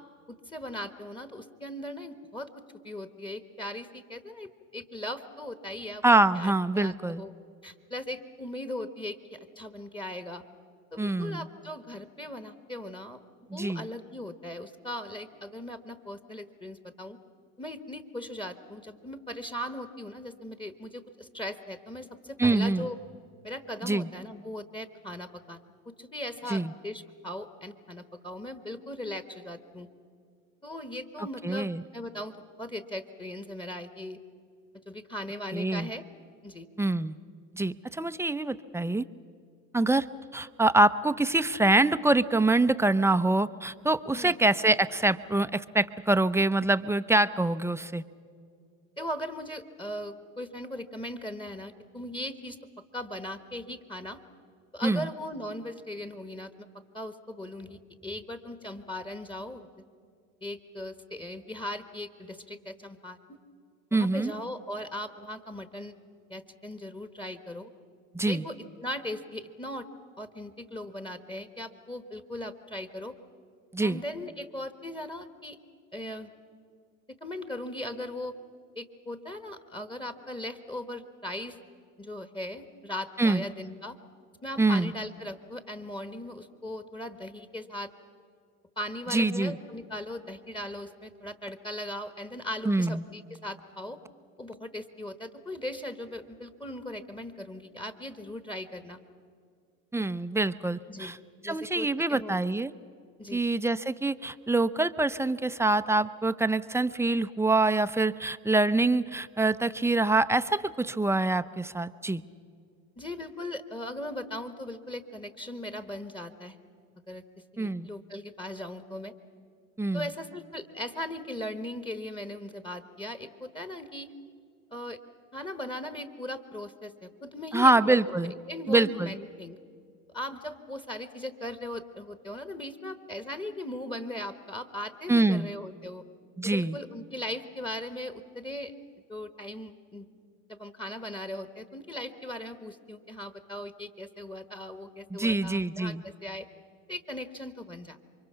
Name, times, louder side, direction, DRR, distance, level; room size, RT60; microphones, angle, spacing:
voice 1, 0.3-2.5 2.8-6.0 6.3-7.3 7.6-10.4 10.9-13.2 13.5-17.2 17.6-23.0 23.4-29.9 30.6-34.2 34.9-36.0 36.4-36.7 44.1-44.4 49.0-52.6 52.9-54.2 54.7-56.7 56.9-59.8 60.4-63.4 63.9-66.0 66.3-67.7 68.3-69.9 70.2-73.2 73.8-75.6 75.9-76.3 77.1-78.4 78.7-81.6 82.0-84.0 84.4-87.9 88.8-94.0 94.4-99.0 100.9-101.1 101.4-102.4 103.2-103.4 113.0-116.6 117.1-117.2 117.5-119.1 119.9-124.1 124.7-125.0 125.3-128.0 128.2-129.6 130.1-136.0 136.4-138.7 139.1-140.1 140.5-146.5 146.9-148.0, left 1 dB, 10° left, 9 dB, 1.4 m, -39 dB
voice 2, 6.0-7.2 11.0-11.5 13.5-13.9 22.4-22.9 23.8-24.1 26.5-26.7 31.4-31.8 35.5-35.9 36.8-37.1 37.5-39.0 39.7-40.1 40.3-48.0 54.8-55.1 63.9-64.3 68.1-68.4 73.7-74.0 83.2-83.4 84.6-84.9 89.1-89.6 92.7-93.0 99.9-101.2 101.4-102.7 103.3-112.2 117.6-117.9 119.8-120.1 127.5-128.3 128.7-129.1 135.1-135.5 136.4-136.8 145.1-146.0, right 2 dB, 5° right, 12 dB, 0.6 m, -25 dB
28.0 x 24.0 x 5.7 m, 2.3 s
hypercardioid pair, 75°, 40 cm